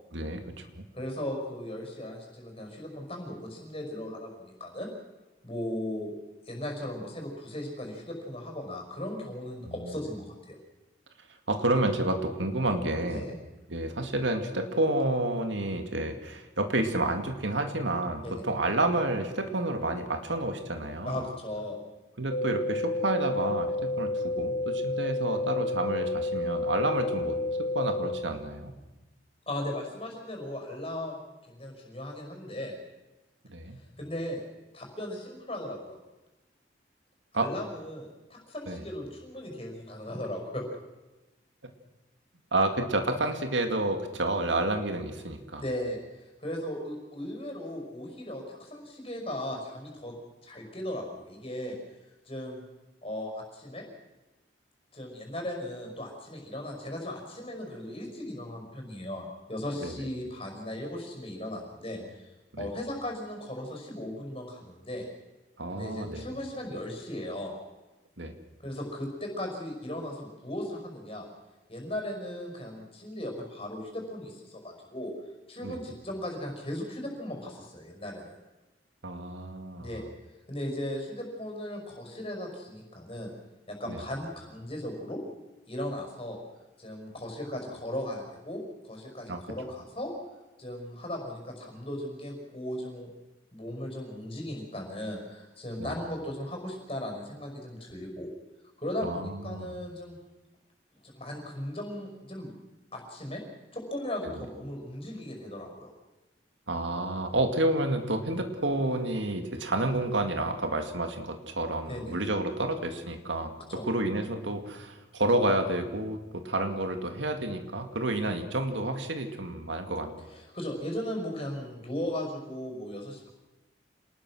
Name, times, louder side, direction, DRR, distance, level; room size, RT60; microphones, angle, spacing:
voice 1, 0.1-0.8 11.5-13.2 13.7-21.3 22.2-28.7 33.5-33.8 37.3-37.5 38.7-38.8 42.5-45.6 59.8-59.9 62.5-62.7 65.6-66.3 68.2-68.4 75.6-75.8 79.0-80.0 83.9-84.0 89.3-89.4 95.8-95.9 99.0-99.7 104.3-104.5 106.7-120.3, right 2 dB, 85° right, 7 dB, 2.3 m, -30 dB
voice 2, 0.9-4.9 5.4-6.1 6.5-10.6 13.1-13.4 18.2-18.4 21.0-21.8 29.5-32.8 34.0-34.4 34.7-36.0 37.3-40.7 45.6-50.1 50.4-51.8 52.3-52.6 53.0-53.9 54.9-62.3 62.6-65.1 65.7-67.6 68.6-71.3 71.7-75.1 75.5-78.4 79.8-80.0 80.5-83.3 83.7-85.2 85.7-86.4 86.8-90.1 90.6-93.1 93.5-98.3 98.8-100.2 101.0-102.5 102.9-103.4 103.7-105.9 111.9-112.2 113.7-113.9 120.3-123.3, left 1 dB, 30° left, 2 dB, 5.8 m, -37 dB
sound 1, 22.3-28.3, left 2 dB, 85° left, 4.0 m, -30 dB
27.0 x 19.5 x 6.3 m, 1.1 s
head